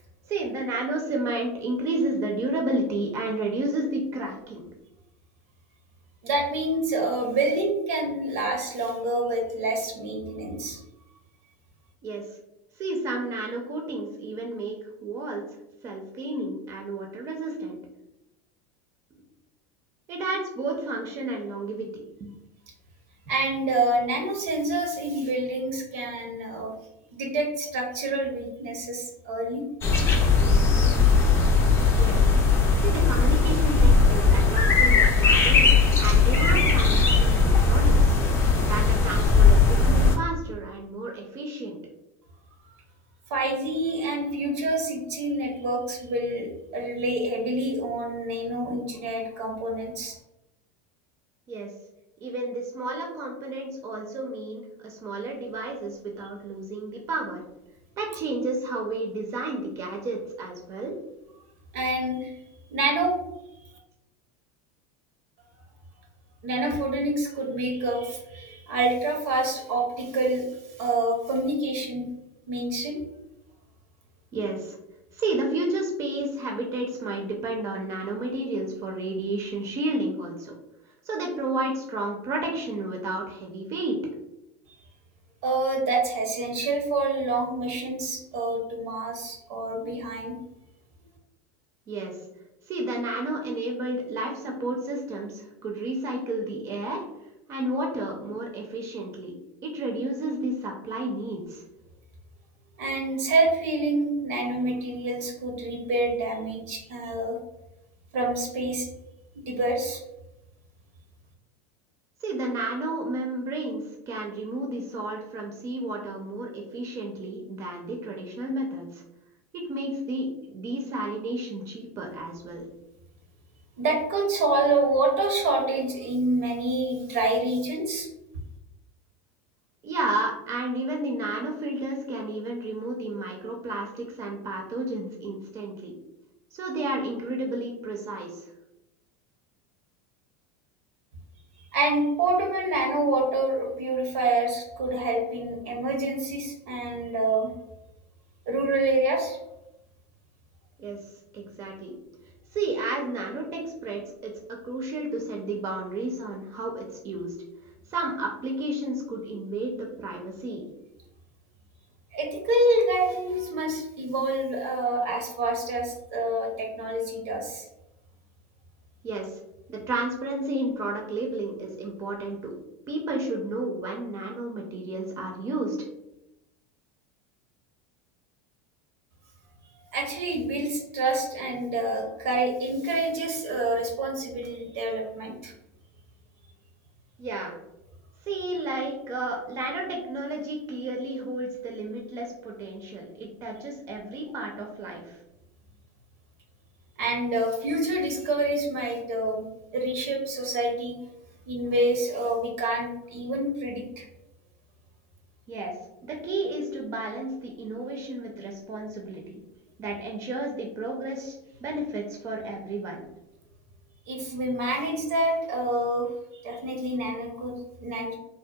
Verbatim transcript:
See, the nano cement increases the durability and reduces the cracking. That means a building can last longer with less maintenance. Yes. See, some nano coatings even make walls self cleaning and water resistant. It adds both function and longevity. And uh, nano sensors in buildings can uh, detect structural weaknesses early. Yes. See, the communication tech is advancing the smart buildings, antennas and sensor modules. Data transfer is becoming faster and more efficient. five G and future six G networks will rely heavily on nano engineered components. Yes, even the smaller components also mean a smaller devices without losing the power. That changes how we design the gadgets as well. And nano nanophotonics could make a ultra fast optical uh, communication mainstream. Yes. See, the future space habitats might depend on nanomaterials for radiation shielding also. So they provide strong protection without heavy weight. Uh, that's essential for long missions uh, to Mars or behind. Yes. See, the nano enabled life support systems could recycle the air and water more efficiently. It reduces the supply needs. And self-healing nanomaterials could repair damage uh, from space debris. See, the nano membranes can remove the salt from seawater more efficiently than the traditional methods. It makes the desalination cheaper as well. That could solve a water shortage in many dry regions. Yeah, and even the nanofilters can even remove the microplastics and pathogens instantly. So they are incredibly precise. And portable nano water purifiers could help in emergencies and uh, rural areas. Yes, exactly. See, as nanotech spreads, it's a crucial to set the boundaries on how it's used. Some applications could invade the privacy. Ethical guidelines must evolve uh, as fast as the technology does. Yes, the transparency in product labeling is important too. People should know when nanomaterials are used. Actually, it builds trust and uh, cour- encourages uh, responsible development. Yeah. See, like uh, nanotechnology clearly holds the limitless potential. It touches every part of life. And uh, future discoveries might uh, reshape society in ways uh, we can't even predict. Yes, the key is to balance the innovation with responsibility that ensures the progress benefits for everyone. If we manage that, uh, definitely nano, nano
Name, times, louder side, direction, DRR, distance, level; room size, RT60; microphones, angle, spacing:
voice 1, 0.3-4.6 12.0-12.3 12.8-15.4 15.8-17.8 20.1-21.9 22.2-22.3 31.9-32.2 32.8-35.6 36.0-38.2 38.6-41.8 51.5-51.7 52.2-57.4 58.0-61.0 74.3-74.8 75.1-80.5 81.1-84.0 91.9-92.2 92.7-97.0 97.5-99.3 99.6-101.6 112.2-119.0 119.5-122.7 129.8-135.9 136.5-138.4 150.8-151.0 151.3-152.0 152.5-154.3 154.6-157.4 157.9-160.7 169.0-169.4 169.7-172.5 172.9-175.8 187.2-187.6 188.3-195.2 205.5-205.7 206.0-209.4 209.8-211.4 211.6-213.1, right 2 dB, 40° right, 1 dB, 0.5 m, -31 dB
voice 2, 6.2-10.8 23.3-26.7 27.1-29.6 43.3-50.2 61.7-62.4 62.7-63.1 66.4-70.5 70.8-72.0 72.5-73.0 85.4-90.3 102.8-107.4 108.1-108.9 109.3-110.0 123.8-128.1 141.7-147.5 148.5-149.4 162.1-167.6 179.9-185.5 197.0-199.5 199.7-200.9 201.5-204.1 214.1-216.1 216.3-218.2, right 2 dB, 75° right, 2 dB, 0.7 m, -27 dB
sound 1, 29.8-40.2, left 4 dB, 35° left, 0.5 m, -19 dB
2.7 x 2.1 x 2.2 m, 0.88 s
hypercardioid pair, 100°, 8 cm